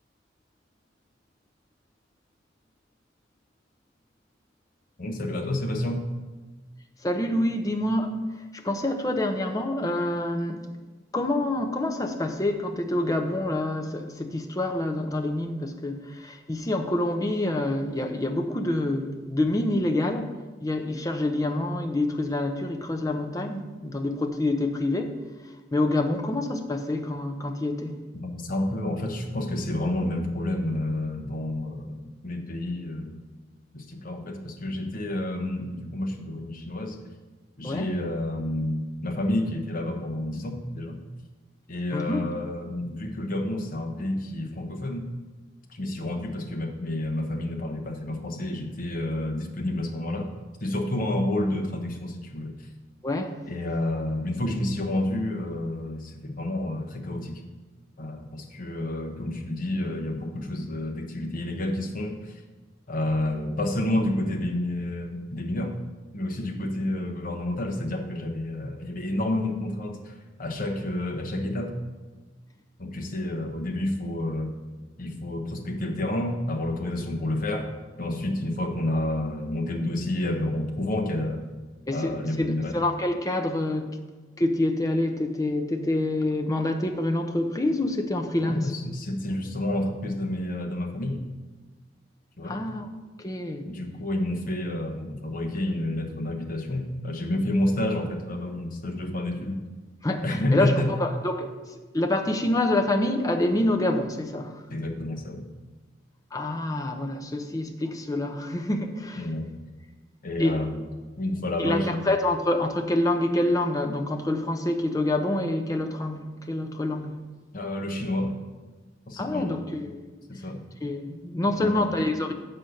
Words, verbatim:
Mmh, salut à toi Sébastien. Salut Louis, dis-moi, je pensais à toi dernièrement. Euh, comment, comment ça se passait quand tu étais au Gabon, là, c- cette histoire-là dans, dans les mines? Parce que ici en Colombie, euh, il y a, il y a beaucoup de, de mines illégales. Il y a- Ils cherchent des diamants, ils détruisent la nature, ils creusent la montagne dans des propriétés privées. Mais au Gabon, comment ça se passait quand, quand il y étais? Bon, c'est un peu, en fait, je pense que c'est vraiment le même problème euh, dans euh, tous les pays euh, de ce type-là, en fait, parce que j'étais, euh, du coup, moi je suis d'origine chinoise, Ouais? j'ai euh, ma famille qui a été là-bas pendant dix ans déjà, et Mhm. euh, vu que le Gabon c'est un pays qui est francophone, je m'y suis rendu parce que ma, mes- ma famille ne parlait pas très bien français et j'étais euh, disponible à ce moment-là. C'était surtout un rôle de traduction, si tu veux. Ouais? Et euh, une fois que je m'y suis rendu, euh, c'était vraiment euh, très chaotique. Euh, parce que, euh, comme tu le dis, euh, il y a beaucoup de choses, euh, d'activités illégales qui se font, euh, pas seulement du côté des, mi- des mineurs, mais aussi du côté euh, gouvernemental. C'est-à-dire que j'avais, euh, il y avait énormément de contraintes à chaque, euh, à chaque étape. Donc, tu sais, euh, au début, il faut, euh, il faut prospecter le terrain, avoir l'autorisation pour le faire. Et ensuite, une fois qu'on a monté le dossier, euh, en prouvant qu'il y a, Et euh, c'est il y a c'est- c'est dans quel cadre euh, que tu y étais allé? T'étais, t'étais mandaté par une entreprise ou c'était en Non, bah, freelance? c'est c'est justement l'entreprise de, mes, euh, de ma famille, tu vois. Ah, ok. Du coup, ils m'ont fait euh, fabriquer une lettre d'invitation. Euh, J'ai même fait mon stage, en fait, là-bas, mon stage de fin d'études. Ouais. Mais là, je comprends pas. Donc, c'est- la partie chinoise de la famille a des mines au Gabon, c'est ça? C'est exactement ça, ouais. Ah, voilà, ceci explique cela. Ouais. Et euh, Et, une fois il là-bas, j'ai... interprète entre, entre quelle langue et quelle langue? Là donc, entre le français qui est au Gabon et quelle autre langue? Quelle autre langue? euh, le chinois, Ah ouais, principalement, donc tu, c'est ça. tu- non seulement tu as les origines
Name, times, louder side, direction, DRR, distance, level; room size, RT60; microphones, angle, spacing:
voice 1, 5.0-6.1 28.2-31.9 32.2-33.2 33.7-37.0 37.6-41.0 41.7-45.1 45.7-50.3 50.6-52.7 53.5-57.4 58.0-62.4 62.9-65.8 66.1-71.8 72.8-74.6 75.0-77.7 78.0-81.5 81.9-82.8 88.4-91.3 92.4-92.6 93.6-99.6 100.2-100.9 104.7-105.5 109.2-109.5 110.2-110.8 111.2-112.1 117.5-118.4 119.1-119.6 120.3-120.6 121.5-121.9, left 1 dB, 50° left, 2 dB, 1.0 m, -29 dB
voice 2, 7.0-8.2 8.5-10.7 11.1-20.3 20.6-25.2 25.7-28.0 37.6-37.9 41.9-42.3 53.0-53.4 81.9-84.0 84.4-88.7 92.4-92.9 93.2-93.7 100.0-104.6 106.3-109.3 110.4-110.6 111.6-117.2 119.2-120.0 120.8-122.3, left 1 dB, 20° left, 5 dB, 0.6 m, -27 dB
7.7 x 4.3 x 6.4 m, 1.3 s
head